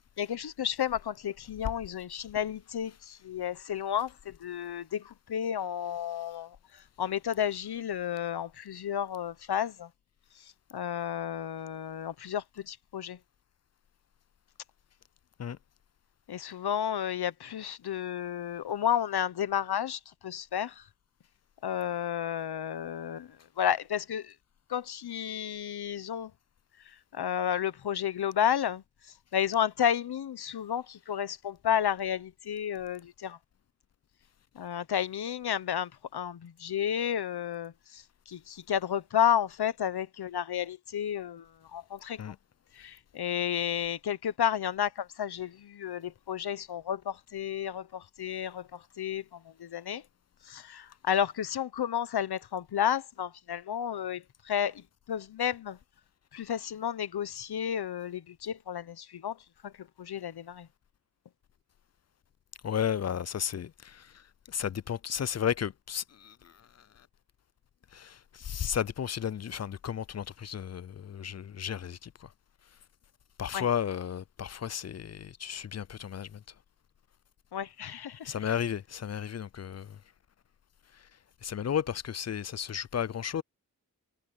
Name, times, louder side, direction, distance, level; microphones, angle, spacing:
voice 1, 0.2-9.9 10.4-13.2 16.3-20.8 21.6-24.3 24.7-26.3 26.8-28.8 29.3-33.4 34.5-42.2 42.7-50.0 50.4-55.8 56.3-60.7 73.5-73.7 77.5-78.3, left 9 dB, 80° left, 1.1 m, -32 dB
voice 2, 62.6-67.1 67.9-72.3 73.4-76.4 78.2-80.0 80.9-81.1 81.4-83.4, left 8 dB, 45° left, 0.5 m, -34 dB
cardioid pair, 45°, 38 cm